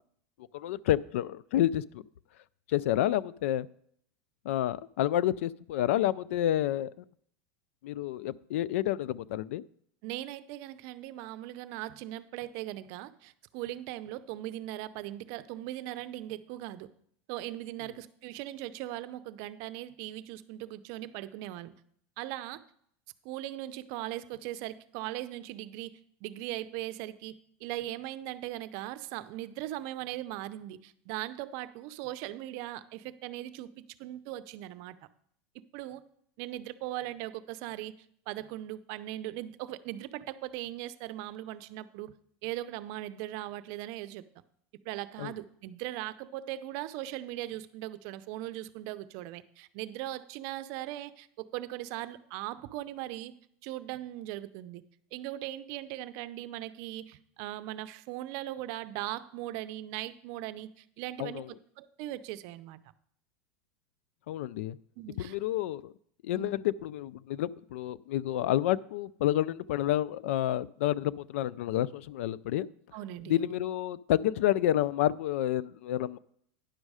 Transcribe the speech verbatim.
ఒకరోజు try trial test చేసారా? లేపోతే ఆహ్, అలవాటుగా చేస్తూ పోయారా? లేపోతే మీరు ఎప్ ఏ ఏ టైంలో నిద్రపోతారండి? నేనైతే గనక అండి మామూలుగా నా చిన్నప్పుడైతే గనక స్కూలింగ్ టైమ్‌లో తొమ్మిదిన్నర, పదింటిక తొమ్మిదిన్నర అంటే ఇంకెక్కువ కాదు. సో, హ్మ్. 8:30కి ట్యూషన్ నుంచి వచ్చేవాళ్ళం. ఒక గంట అనేది టీవీ చూసుకుంటూ కూర్చొని పడుకునేవాళ్ళం. అలా స్కూలింగ్ నుంచి కాలేజ్‌కొచ్చేసరికి, కాలేజ్ నుంచి డిగ్రీ, డిగ్రీ అయిపోయేసరికి ఇలా ఏమైందంటే గనక స నిద్ర సమయం అనేది మారింది. దాంతో పాటు సోషల్ మీడియా ఎఫెక్ట్ అనేది చూపించుకుంటూ వచ్చిందనమాట. ఇప్పుడు నేను నిద్రపోవాలంటే ఒక్కొక్కసారి పదకొండు, పన్నెండు నిద్ ఒక నిద్ర పట్టకపోతే ఏం జేస్తారు మామూలుగా మన చిన్నప్పుడు ఏదో ఒకటి అమ్మా నిద్ర రావట్లేదని ఏదో చెప్తాం. ఇప్పుడలా కాదు. అవును. నిద్ర రాకపోతే కూడా సోషల్ మీడియా జూసుకుంటా కూర్చోవడం, ఫోనులు జూసుకుంటా కూర్చోవడమే. నిద్ర వచ్చినా సరే కొ కొన్ని కొన్ని సార్లు ఆపుకొని మరి చూడడం జరుగుతుంది. ఇంకొకటి ఏంటి అంటే గనకండి మనకి ఆహ్, మన ఫోన్లలో గూడా డార్క్ మోడ్ అని, నైట్ మోడ్ అని ఇలాంటివన్నీ అవునవును. కొత్త కొత్తవి వచ్చేసాయన్నమాట. అవునండి. హ్మ్. ఇప్పుడు మీరు ఏందంటే ఇప్పుడు మీరు నిద్ర ఇప్పుడు మీకు అలవాటు పదకొండు పన్నెండు ఆహ్, దాకా నిద్రపోతున్నారంటున్నారు గదా! సోషల్ మీడియాలో పడి. అవునండి. దీన్ని మీరు తగ్గించడానికి ఏమైనా మార్పు ఏ ఏమైనా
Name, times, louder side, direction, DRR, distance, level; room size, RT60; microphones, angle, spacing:
voice 1, 0.5-2.0 2.7-3.7 4.4-6.9 7.8-9.6 45.2-45.3 61.2-61.5 64.3-64.8 65.2-65.9 66.2-72.7 73.3-76.2, left 13 dB, 85° left, 21 dB, 0.4 m, -29 dB
voice 2, 10.0-16.9 17.3-21.7 22.2-22.6 23.2-27.4 27.6-35.0 35.7-36.0 36.4-37.9 38.3-42.1 42.4-44.2 44.9-53.3 53.6-54.8 55.1-61.4 61.8-62.8 65.0-65.4 66.3-66.6 72.9-73.5, right 15 dB, 55° right, 13 dB, 0.6 m, -39 dB
10.0 x 6.4 x 4.8 m, 0.66 s
supercardioid pair, 140°, 7 cm